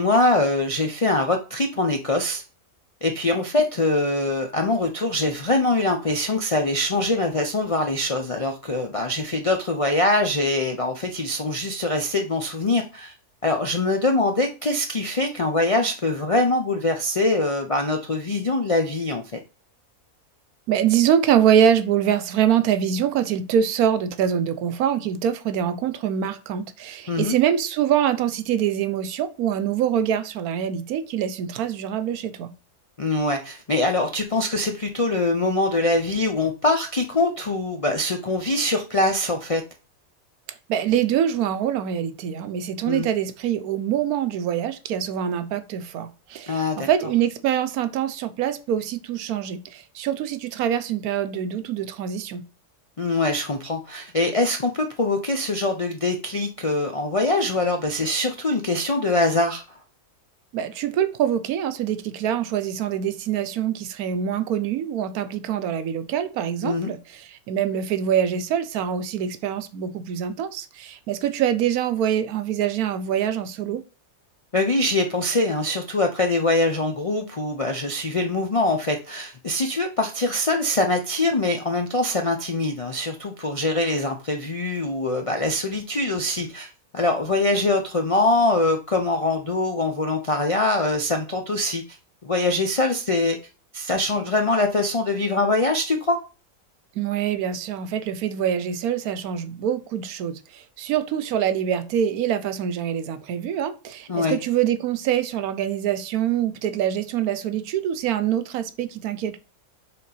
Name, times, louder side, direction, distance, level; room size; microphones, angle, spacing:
voice 1, 0.0-2.4 3.0-13.1 13.4-19.4 27.1-27.3 33.0-39.6 42.9-43.1 46.5-46.9 53.0-59.6 66.6-66.9 74.5-92.0 92.2-93.4 93.7-96.2 104.1-104.4, left 2 dB, 55° left, 0.3 m, -23 dB
voice 2, 20.7-32.5 40.7-52.4 60.5-73.8 97.0-109.4, right 9 dB, 80° right, 1.1 m, -24 dB
6.5 x 3.6 x 4.1 m
omnidirectional pair, 1.6 m